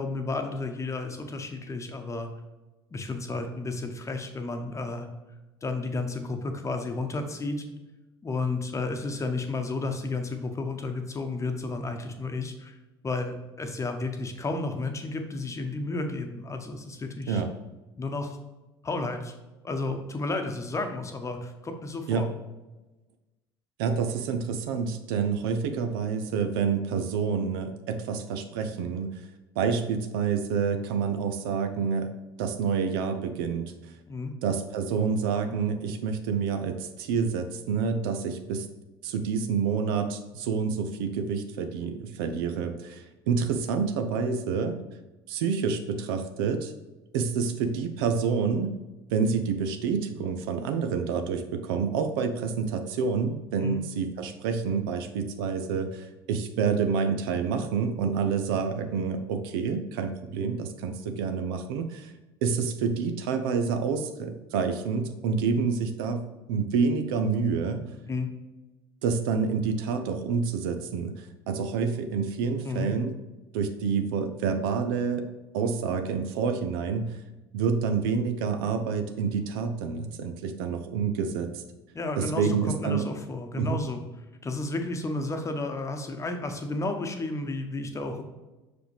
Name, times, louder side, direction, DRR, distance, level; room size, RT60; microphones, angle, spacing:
voice 1, 0.0-2.3 2.9-5.1 5.6-7.6 8.2-12.8 13.0-17.4 18.0-18.4 18.8-19.3 19.6-22.3 34.1-34.3 53.6-53.8 68.1-68.3 72.6-72.9 81.9-84.0 84.4-88.2, left 3 dB, 25° left, 5 dB, 1.0 m, -32 dB
voice 2, 23.8-29.2 29.6-32.1 32.4-33.7 34.4-38.7 39.0-44.8 45.3-46.7 47.1-48.7 49.1-62.1 62.4-66.2 66.5-67.8 69.0-73.1 73.5-75.3 75.5-77.1 77.5-81.6 82.2-83.1 83.6-83.8, right 5 dB, 65° right, 6 dB, 0.6 m, -28 dB
6.2 x 4.9 x 3.3 m, 1.1 s
figure-of-eight pair, 65°, 13 cm